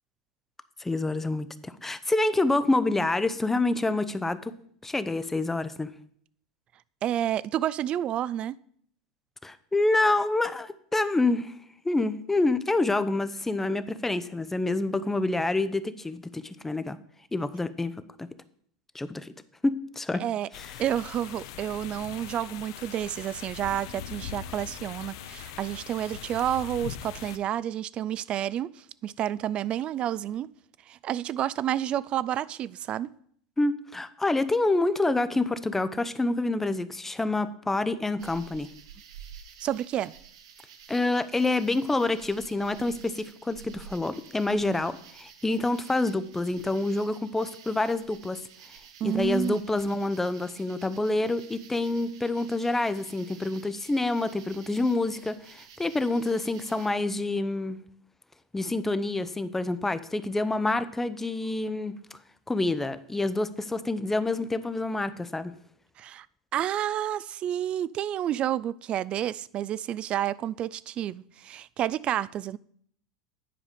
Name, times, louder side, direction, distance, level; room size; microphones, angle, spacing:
voice 1, 0.8-4.5 4.8-5.9 9.4-11.5 11.8-17.0 17.3-18.3 18.9-19.3 19.6-20.3 20.5-20.7 33.6-38.7 40.9-48.4 49.0-57.8 58.5-62.0 62.5-65.5, left 2 dB, 10° left, 0.6 m, -27 dB
voice 2, 7.0-8.6 20.1-20.5 20.8-30.5 30.9-33.1 39.6-40.1 49.0-49.6 66.0-66.3 66.5-72.6, right 11 dB, 40° right, 0.3 m, -30 dB
sound 1, 20.5-27.4, left 10 dB, 65° left, 0.6 m, -41 dB
sound 2, 38.2-56.9, right 8 dB, 70° right, 0.9 m, -51 dB
9.8 x 4.8 x 5.0 m
hypercardioid pair, 85°, 3 cm